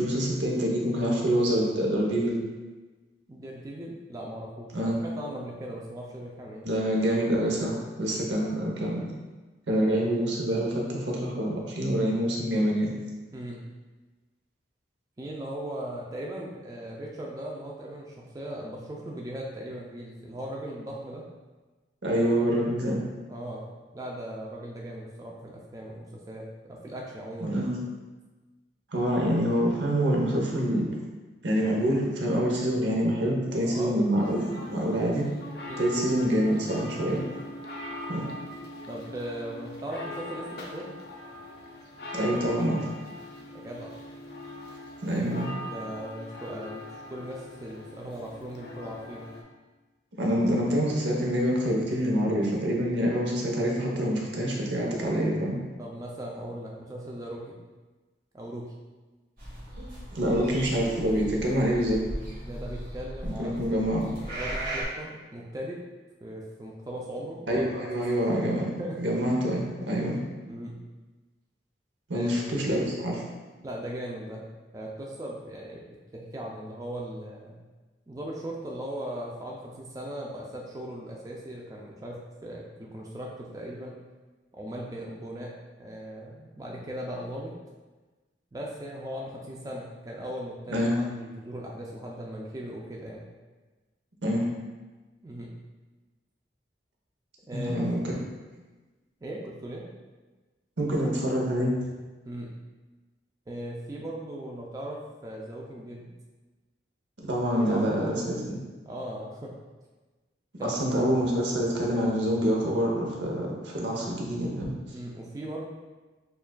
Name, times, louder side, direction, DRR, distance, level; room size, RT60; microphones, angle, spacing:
voice 1, 0.0-2.4 4.7-4.9 6.6-9.0 9.7-12.9 22.0-23.0 27.4-27.8 28.9-30.9 31.4-35.3 35.8-37.2 38.1-38.2 42.1-42.9 45.0-45.5 50.2-55.6 59.8-59.9 60.1-62.0 63.4-64.1 67.5-68.7 69.0-70.2 72.1-73.2 90.7-91.0 94.2-94.5 97.5-98.1 100.8-101.8 107.2-108.6 110.6-114.8, equal, 80° right, -1 dB, 0.8 m, -26 dB
voice 2, 3.3-6.7 13.3-13.6 15.2-21.2 23.3-23.7 23.9-27.6 33.6-34.1 35.7-35.9 38.9-41.0 43.5-43.9 45.7-49.3 55.8-57.6 58.3-58.7 62.5-63.7 64.3-65.8 66.2-68.3 68.8-69.0 70.5-70.8 72.1-72.6 73.6-75.8 76.1-77.6 78.1-84.0 84.5-85.5 85.8-87.5 88.5-93.3 95.2-95.5 97.5-97.8 99.2-99.9 102.2-102.5 103.5-106.1 107.7-107.9 108.9-109.5 110.6-110.7 114.9-115.7, right 1 dB, 20° right, -2 dB, 0.3 m, -38 dB
sound 1, 34.1-49.4, left 1 dB, 60° left, 0.5 m, -41 dB
sound 2, 59.4-64.8, right 1 dB, 50° right, 1.3 m, -37 dB
6.8 x 2.4 x 2.2 m, 1.2 s
head